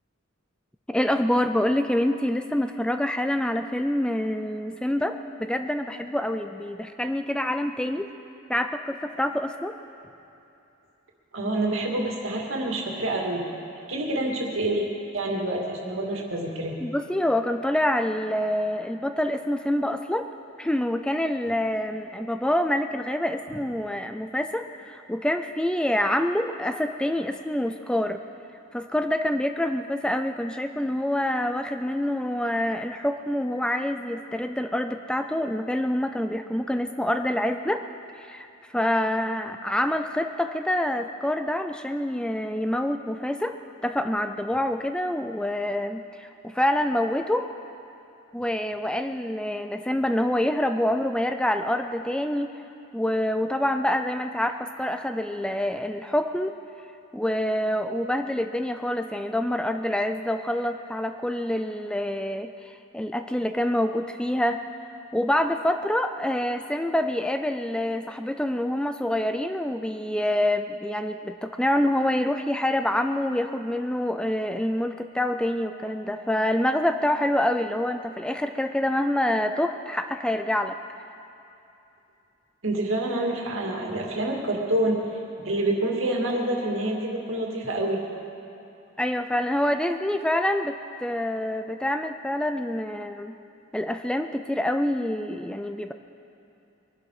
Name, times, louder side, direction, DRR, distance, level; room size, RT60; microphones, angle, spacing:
voice 1, 0.9-5.1 5.4-8.1 8.5-9.8 16.8-20.3 20.6-28.2 28.7-37.8 38.2-38.5 38.7-43.5 43.8-47.5 48.3-52.5 52.9-56.5 57.1-62.5 62.9-64.6 65.1-80.8 89.0-93.4 93.7-95.9, left 1 dB, 5° left, 7 dB, 0.4 m, -26 dB
voice 2, 11.3-13.4 13.9-14.8 15.1-16.8 82.6-88.0, right 1 dB, 70° right, 0 dB, 2.4 m, -27 dB
22.5 x 11.5 x 4.9 m, 2.8 s
head